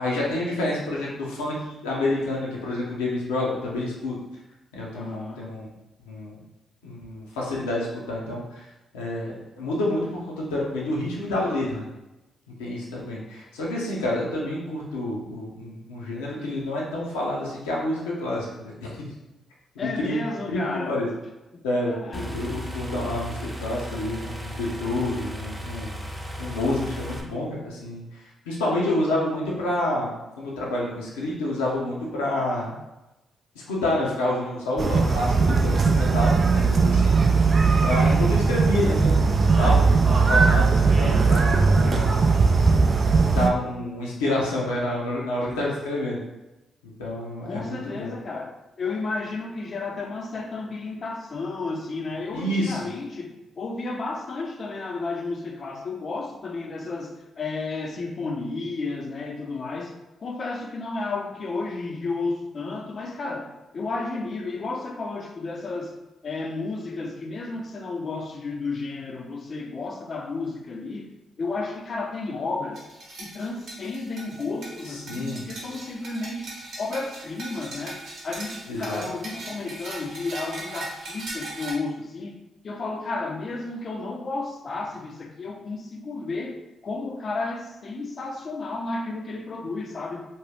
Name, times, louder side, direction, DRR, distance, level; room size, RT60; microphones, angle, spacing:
voice 1, 0.0-4.2 4.7-5.7 6.1-6.4 6.8-8.6 8.9-11.8 12.6-19.1 19.8-20.2 20.5-21.1 21.6-25.9 26.4-28.0 28.5-30.1 30.4-32.7 33.7-37.2 37.8-42.3 43.3-46.2 46.8-48.1 52.3-52.9 75.1-75.4 78.7-79.1, left 1 dB, 85° left, -4 dB, 0.7 m, -28 dB
voice 2, 4.9-5.5 19.8-21.0 21.5-22.3 37.9-38.0 47.4-71.1 71.4-72.9 73.2-76.5 76.8-82.4 82.6-90.3, left 3 dB, 50° left, 3 dB, 0.5 m, -32 dB
sound 1, 22.1-27.2, equal, 10° right, 0.6 m, -35 dB
sound 2, 34.8-43.5, right 4 dB, 50° right, 0.3 m, -19 dB
sound 3, 72.8-81.7, right 2 dB, 70° right, 0.8 m, -39 dB
2.6 x 2.2 x 3.4 m, 1.0 s
hypercardioid pair, 40°, 0 cm